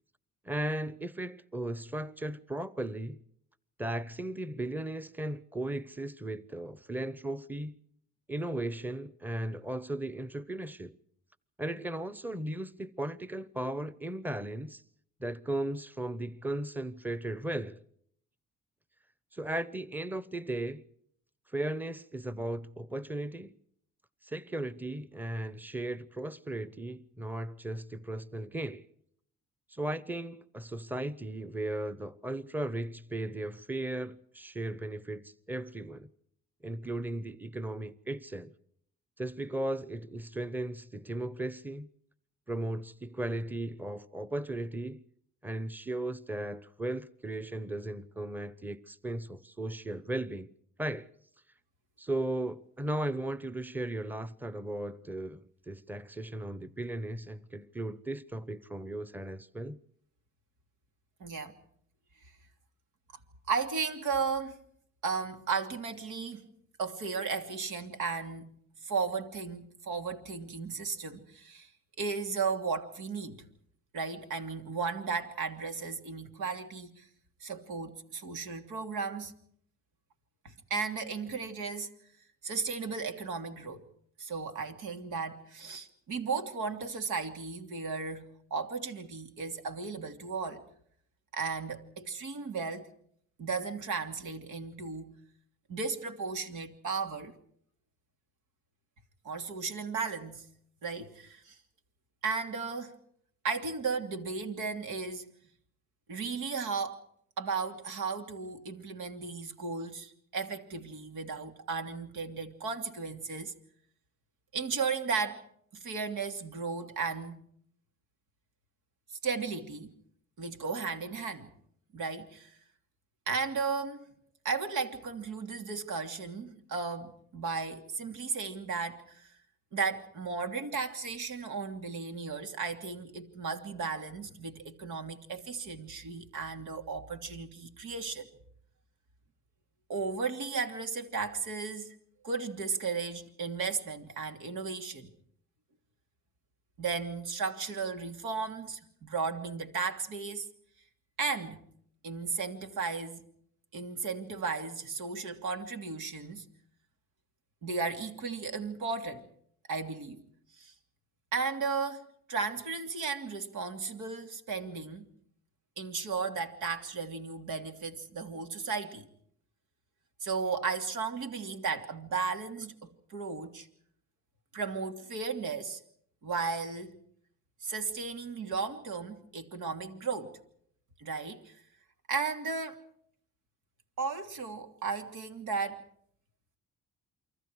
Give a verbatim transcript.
And if it uh, structured properly, taxing the billionaires can coexist with uh, philanthropy, innovation, and also the entrepreneurship. And it can also reduce the political power imbalance that comes from the concentrated wealth. So, at the end of the day, fairness is about opportunity, security, and shared prosperity, not just the personal gain. So, I think a society where the ultra rich pay their fair share benefits everyone, including the economy itself, just because it strengthens the democracy, promotes equality of opportunity, and ensures that wealth creation doesn't come at the expense of social well being. Right. So now I want you to share your last thought about uh, this taxation on the billionaires and conclude this topic from your side as well. Yeah. I think uh, um, ultimately a fair, efficient, and forward think forward thinking system is uh, what we need, right? I mean, one that addresses inequality, supports social programs, and encourages sustainable economic growth. So I think that we both want a society where opportunity is available to all and extreme wealth doesn't translate into disproportionate power or social imbalance, right? And uh, I think the debate then is really how about how to implement these goals effectively without unintended consequences, ensuring that fairness, growth, and stability, which go hand in hand, right? And um, I would like to conclude this discussion uh, by simply saying that that modern taxation on billionaires, I think it must be balanced with economic efficiency and uh, opportunity creation. Overly aggressive taxes could discourage investment and innovation. Then structural reforms, broadening the tax base, and incentivize incentivized social contributions, they are equally important, I believe. And uh, transparency and responsible spending ensure that tax revenue benefits the whole society. So I strongly believe that a balanced approach promote fairness while sustaining long-term economic growth, right? And uh, also, I think that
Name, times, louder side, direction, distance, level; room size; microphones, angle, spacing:
voice 1, 0.4-3.2 3.8-7.8 8.3-10.9 11.6-14.8 15.2-17.8 19.3-20.8 21.5-23.5 24.2-28.8 29.7-36.1 36.6-38.5 39.2-41.9 42.5-45.0 45.4-50.5 50.8-51.1 52.0-59.8, right 1 dB, 5° right, 0.9 m, -36 dB
voice 2, 61.2-61.6 63.5-64.6 65.0-66.5 66.8-68.5 68.8-71.7 72.0-73.4 73.9-77.1 77.4-79.3 80.4-81.9 82.4-83.8 84.2-90.6 91.3-92.9 93.4-95.2 95.7-97.3 99.2-100.5 100.8-101.6 102.2-103.0 103.4-105.3 106.1-107.0 107.4-113.5 114.5-115.4 115.7-117.4 119.2-120.0 120.4-121.5 121.9-122.6 123.3-124.0 124.4-129.3 129.7-138.2 139.9-142.0 142.2-145.1 146.8-150.5 151.2-151.6 152.0-153.3 153.7-156.5 157.6-159.3 159.7-160.2 160.6-160.7 161.3-165.1 165.8-169.1 170.2-173.7 174.5-175.8 176.2-177.0 177.6-180.4 181.0-181.6 182.1-182.8 184.0-185.8, right 5 dB, 85° right, 2.9 m, -35 dB
29.0 x 24.0 x 4.8 m
cardioid pair, 90°, 30 cm